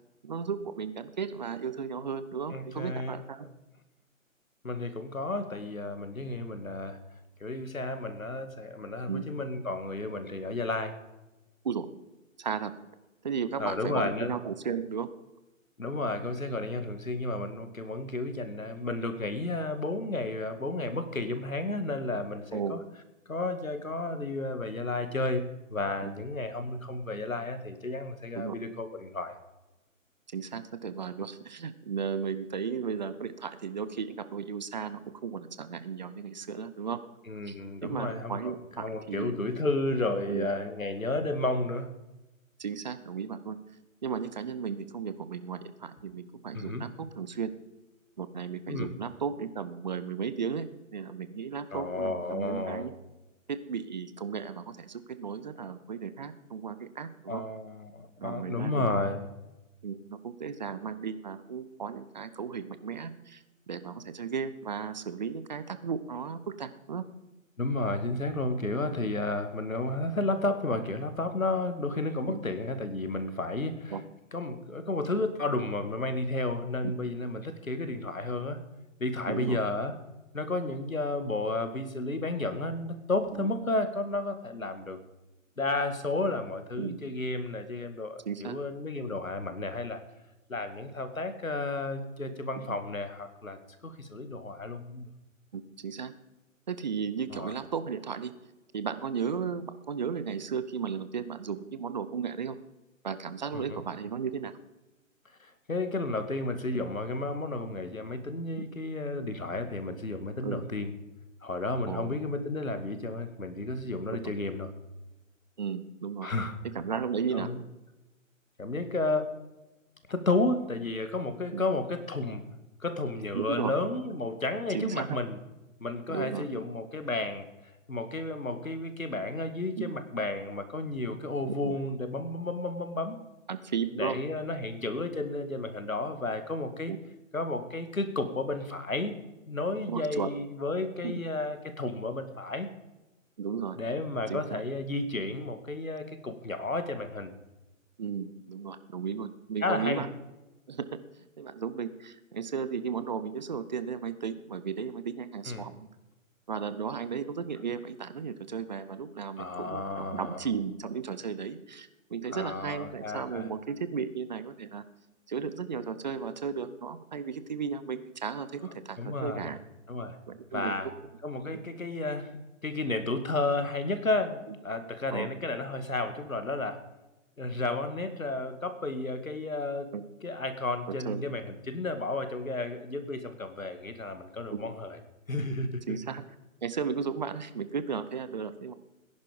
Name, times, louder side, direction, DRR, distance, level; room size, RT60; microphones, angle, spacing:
voice 1, 0.2-3.5 9.1-9.3 11.6-11.9 12.4-12.7 13.2-15.1 22.5-22.7 26.0-26.3 28.4-28.6 30.3-37.0 37.5-37.6 37.8-39.3 40.3-40.5 42.6-43.6 44.0-47.5 48.2-52.9 53.5-57.4 58.2-59.1 59.8-67.1 72.3-72.4 73.9-74.0 76.8-76.9 79.3-79.6 83.3-83.5 86.8-87.0 88.3-88.6 92.7-92.8 95.5-96.1 96.7-98.3 98.7-102.6 103.0-104.5 108.6-108.7 110.4-110.6 111.9-112.2 114.1-114.2 115.6-116.3 116.6-117.5 121.5-121.6 123.3-123.7 124.7-125.2 126.1-126.5 129.8-129.9 131.4-131.8 133.5-134.2 136.9-137.0 139.9-140.3 141.0-141.1 143.4-143.8 144.3-144.6 148.0-150.1 150.7-151.0 151.4-155.9 156.5-164.8 165.3-169.6 170.3-170.8 171.2-171.6 175.1-175.3 179.9-180.0 181.0-181.2 184.5-184.7 185.9-186.2 186.6-188.7, right 6 dB, 35° right, 13 dB, 0.8 m, -35 dB
voice 2, 2.5-3.5 4.6-7.0 7.4-11.0 13.6-14.4 15.8-22.8 23.3-25.4 25.7-29.4 37.3-41.9 46.5-46.9 48.7-48.9 51.7-52.9 57.3-59.2 67.6-74.0 74.3-78.6 79.0-79.9 80.3-85.0 85.6-90.0 90.5-93.6 93.8-95.1 97.3-97.5 103.5-103.8 105.4-110.9 111.4-114.7 116.2-116.6 117.3-117.6 118.6-119.3 120.1-122.4 122.8-125.4 125.8-127.5 127.9-133.2 133.9-136.9 137.3-139.2 139.5-142.7 143.8-147.3 149.6-150.0 155.5-155.6 159.4-160.5 162.3-163.5 169.0-169.6 169.9-170.2 170.5-170.9 171.2-176.8 177.4-179.9 180.2-185.0 185.3-186.0, left 2 dB, 80° left, 9 dB, 2.2 m, -32 dB
18.5 x 10.5 x 5.3 m, 1.0 s
figure-of-eight pair, 140°, 41 cm